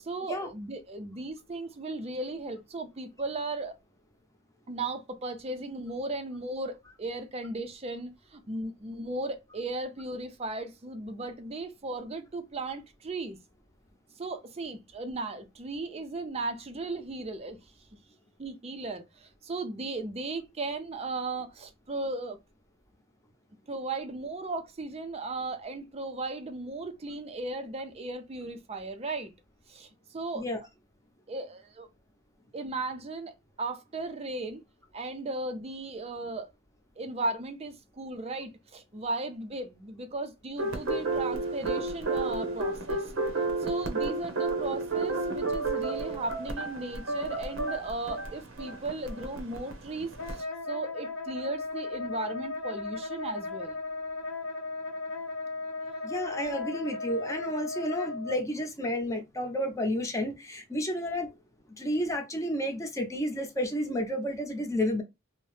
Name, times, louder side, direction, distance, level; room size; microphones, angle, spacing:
voice 1, 0.0-3.8 4.7-13.4 14.2-17.6 18.4-22.4 23.7-29.3 29.7-30.4 31.3-31.9 32.5-33.3 33.6-34.6 34.9-36.5 37.0-43.1 43.6-53.8, right 2 dB, 30° right, 0.5 m, -36 dB
sound 1, 40.6-50.4, right 3 dB, 85° right, 0.8 m, -31 dB
Wind instrument woodwind instrument, 50.2-58.4, left 3 dB, 75° left, 0.6 m, -36 dB
voice 2, 56.0-61.3 61.8-65.0, left 1 dB, 15° left, 0.7 m, -31 dB
2.8 x 2.1 x 3.1 m
head